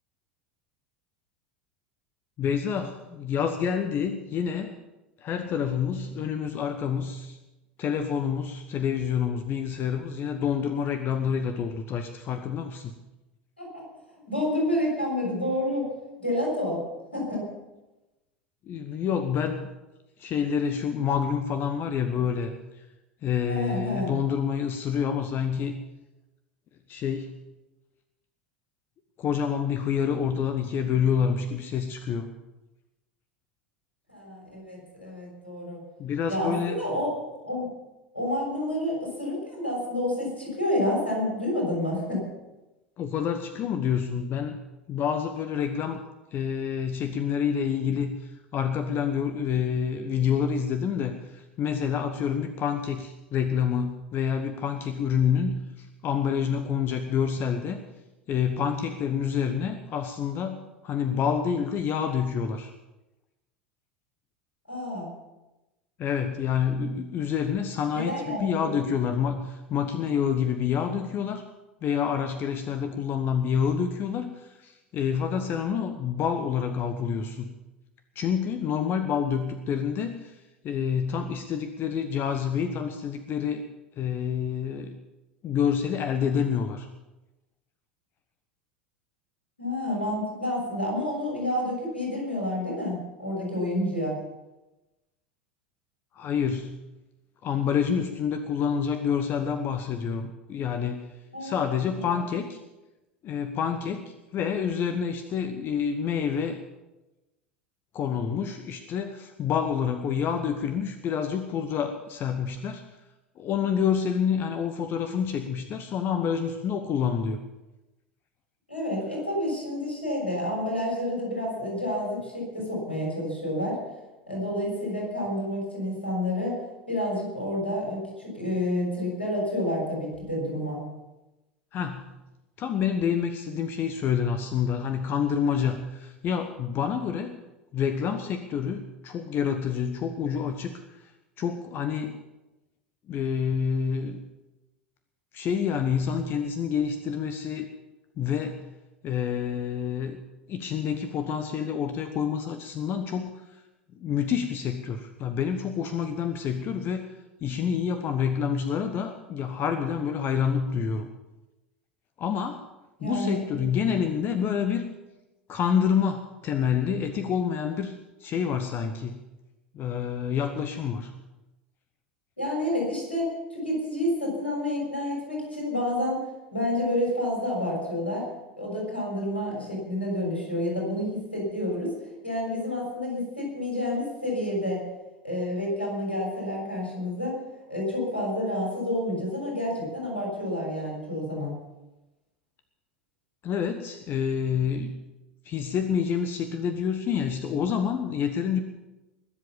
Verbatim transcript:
Beyza, yaz geldi. Yine her tarafımız, önümüz, arkamız, telefonumuz, televizyonumuz, bilgisayarımız yine dondurma reklamlarıyla doldu, taştı. Farkında mısın? Dondurma reklamları doğru. Gelato. Yok, ben şeyleri, şu Magnum falan var ya, böyle He eee, he. dondurmayı ısırıyor ama sanki şey, kocaman bir hıyarı ortadan ikiye bölüyorlarmış gibi ses çıkıyor. Ha, evet evet doğru. Biraz Ya böyle. aslında o o o magnumları ısırırken de aslında o ses çıkıyor ya. Sen duymadın mı? O kadar çıkıyor mu diyorsun? Ben bazı böyle reklam eee, çekimleriyle ilgili arka plan gör- eee, videoları izledim de, mesela atıyorum bir pankek reklamı veya bir pankek ürününün ambalajına konacak görselde eee, pankeklerin üzerine aslında hani bal değil de yağ döküyorlar. Aa, Evet, yani ü- üzerine sanayi neden tipi bir yağ yapıyor? döküyorlar. Ma- makine yağı gibi bir yağ döküyorlar veya araç gereçlerde kullanılan bir yağı döküyorlar. E, fakat sen onu bal olarak algılıyorsun. Çünkü normal bal döktüklerinde e, tam istedikleri cazibeyi, tam istedikleri e, görseli elde edemiyorlar. Ha, mantıklı aslında ama onu yağ döküp yedirmiyorlar değil mi? Oradaki oyuncuya. Hayır, ambalajın üstünde kullanılacak görselden bahsediyorum. Yani sadece Ha, pankek, e, pankek ve üzerine işte e, meyve konulmuş. İşte bal olarak o yağ dökülmüş. Birazcık pudra serpmişler. Onun görselini, yani o fotoğrafını çekmişler. Sonra ambalajın üstünde o kullanılıyor. evet, e tabii şimdi şeyde ambalajları da biraz e, cazip şekle sokmaya çalışıyorlar. E, dolayısıyla kandırmak için insanları birazcık orada e, küçük e, trikler atıyorlar tabii ki de duruma. Heh, tam benim değinmek istediğim şeyi söyledin aslında. Hani kandırmaca. Ya bana göre reklam sektörü çok yaratıcı, çok ucu açık, çok hani eee, şey, yani insanın kendisini geliştirmesi ve eee, içindeki potansiyeli ortaya koyması açısından çok müthiş bir sektör. Ya benim çok hoşuma giden bir sektör ve işini iyi yapan reklamcılara da ya harbiden böyle hayranlık duyuyorum. Ama bu Yani sektörün genelinde böyle bir kandırma temelli, etik olmayan bir şey var sanki. Ee, yaklaşım var. Yani evet işte tüketiciyi satın almaya ikna etmek için bazen bence böyle fazla abartıyorlar. O da kandırma şekline dönüşüyor ya da bunu hissediyoruz. Yani bizim aslında hissetmeyeceğimiz seviyede e, reklamla gelseler karşımıza e, çok fazla rahatsız olmayacağız ama gerçekten abartıyorlar yani çoğu zaman. Evet, ee, hissetmeyeceğimiz şekilde diyorsun ya, işte o zaman yeterince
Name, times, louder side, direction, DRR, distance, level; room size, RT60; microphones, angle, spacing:
voice 1, 2.4-4.7 5.2-7.4 7.8-13.0 18.7-19.7 20.2-22.8 23.2-25.8 26.9-27.4 29.2-32.3 36.0-36.8 43.0-44.6 44.9-46.0 46.3-57.8 58.3-62.7 66.0-71.4 71.8-77.5 78.1-80.4 80.6-83.6 84.0-84.9 85.4-86.9 96.1-96.9 97.4-101.0 101.4-102.6 103.2-106.6 107.9-112.8 113.4-117.4 131.7-132.1 132.6-137.4 137.7-141.0 141.4-142.2 143.1-144.2 145.3-147.7 148.2-148.6 149.0-150.2 150.5-153.6 154.0-157.1 157.4-161.1 162.2-162.6 163.0-164.9 165.5-167.9 168.2-169.2 169.7-171.1 193.4-194.9 195.4-198.6, left 7 dB, 40° left, 8 dB, 1.1 m, -28 dB
voice 2, 14.3-15.9 16.2-16.8 17.1-17.4 23.5-24.1 34.1-35.8 36.3-37.1 37.4-37.7 38.1-42.2 64.7-65.1 67.9-68.8 89.6-94.1 101.3-101.5 101.9-102.0 118.7-123.8 124.3-130.8 163.0-163.6 172.4-176.2 176.5-178.2 178.6-181.9 182.2-184.8 185.2-187.3 187.7-191.5, left 1 dB, 85° left, -2 dB, 6.3 m, -29 dB
21.5 x 7.8 x 7.1 m, 1.0 s
figure-of-eight pair, 75°, 6 cm